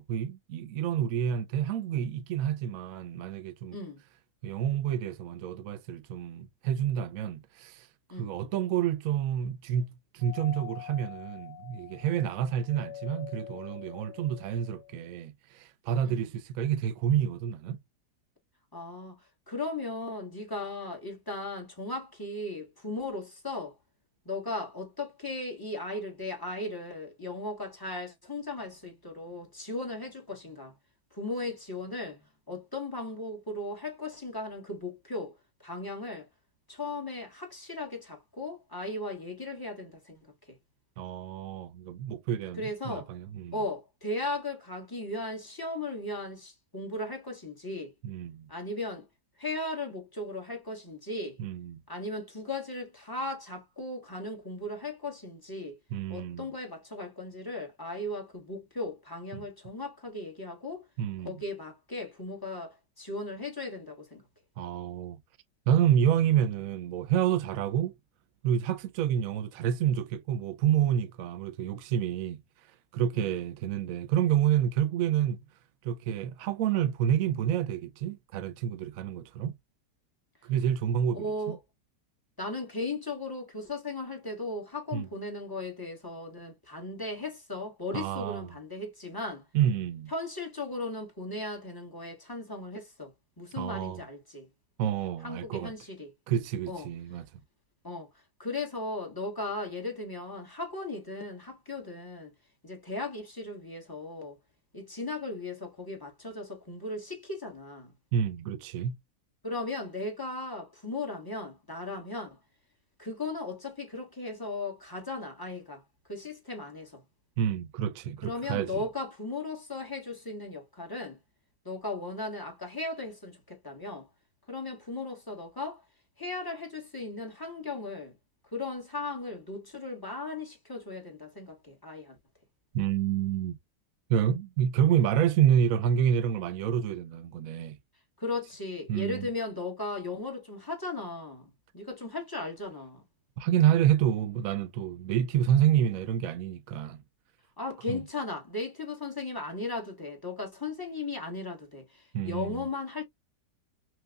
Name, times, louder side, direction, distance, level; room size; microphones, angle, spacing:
voice 1, 0.0-3.8 4.4-7.9 8.2-17.8 41.0-43.6 48.0-48.5 51.4-51.8 55.9-56.5 59.3-59.4 61.0-61.4 64.6-65.2 65.7-67.9 68.4-72.4 72.9-75.4 75.8-79.5 80.4-81.6 84.9-85.1 87.9-88.5 89.5-90.1 93.6-94.0 94.8-95.7 96.3-97.3 108.1-109.0 117.4-118.8 132.7-133.6 134.1-137.8 138.9-139.3 143.4-147.0 147.9-148.0 152.1-152.7, right 9 dB, 70° right, 0.9 m, -28 dB
Doorbell, 10.2-15.0, left 14 dB, 70° left, 0.7 m, -46 dB
voice 2, 18.7-19.2 19.5-23.8 24.2-30.7 31.1-35.3 35.6-36.3 36.7-40.2 40.5-40.6 42.6-43.1 43.5-47.9 48.5-49.1 49.4-51.4 51.9-55.8 56.1-60.8 61.2-64.2 73.1-73.2 81.1-81.6 82.4-89.4 90.1-94.5 95.2-96.1 96.7-96.9 97.8-98.1 98.4-102.3 102.6-104.4 104.7-107.9 109.4-112.4 113.0-115.8 116.1-117.0 118.2-121.2 121.6-124.1 124.5-125.8 126.2-128.1 128.5-132.2 138.2-143.0 147.6-153.0, left 2 dB, 15° left, 1.1 m, -37 dB
6.0 x 2.4 x 2.3 m
omnidirectional pair, 1.8 m